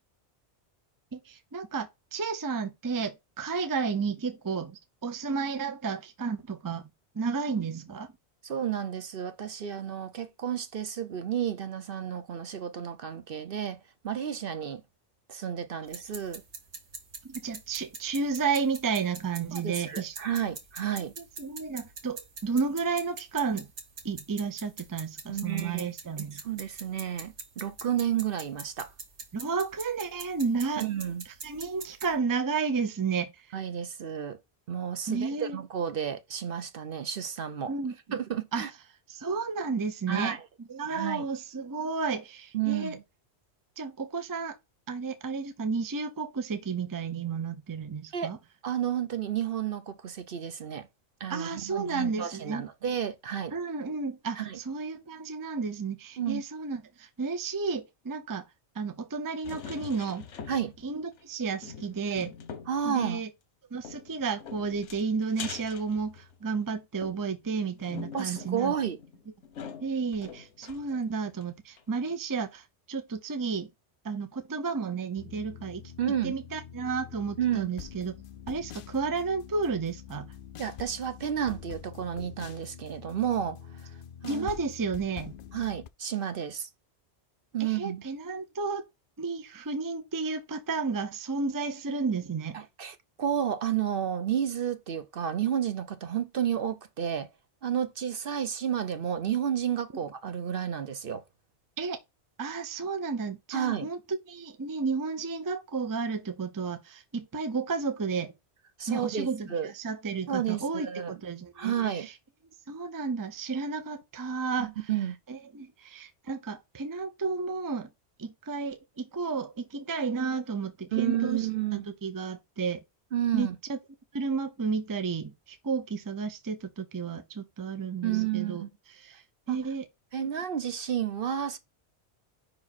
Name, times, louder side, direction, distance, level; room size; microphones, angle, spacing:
voice 1, 1.1-6.8 7.1-8.1 17.3-20.2 21.0-23.7 24.0-26.4 29.3-30.8 31.4-33.6 35.1-35.6 37.7-38.0 38.5-38.7 39.1-40.4 40.7-43.0 43.8-44.6 44.9-48.4 51.3-52.6 53.5-58.5 58.7-60.2 60.8-62.3 62.8-63.3 63.7-68.7 69.8-73.7 74.0-75.8 76.2-78.2 78.5-80.3 84.3-85.3 87.6-88.8 89.2-92.6 101.8-102.0 102.4-108.3 108.9-112.1 112.7-114.7 115.3-117.9 118.2-122.8 123.3-123.8 124.1-128.6 129.0-129.9, right 5 dB, 25° right, 0.6 m, -32 dB
voice 2, 8.4-14.8 15.3-16.4 19.5-21.1 25.3-25.9 26.2-28.9 30.8-31.2 33.5-34.4 34.7-37.7 38.1-38.7 40.1-40.4 40.9-41.2 42.5-43.0 48.1-48.3 48.6-50.9 51.2-53.5 54.4-54.6 56.2-56.4 60.5-60.7 62.7-63.2 68.1-69.0 76.0-76.3 77.4-77.7 80.6-83.9 84.2-84.5 85.5-86.7 87.5-88.0 92.5-97.3 97.6-101.2 103.5-103.9 108.8-109.7 110.3-111.1 111.6-112.1 114.6-115.2 120.9-121.9 123.1-123.6 128.0-128.7 129.5-129.6 130.1-131.6, right 9 dB, 55° right, 0.9 m, -31 dB
sound 1, 15.9-32.1, right 4 dB, 80° right, 1.6 m, -45 dB
sound 2, 59.4-60.9 61.2-61.3 61.6-62.9 63.8-66.6 67.0-71.0 71.4-71.5 71.8-71.9, left 7 dB, 85° left, 1.2 m, -44 dB
Float and Fly, 75.2-85.9, left 9 dB, 60° left, 0.6 m, -45 dB
5.5 x 4.9 x 4.1 m
omnidirectional pair, 1.2 m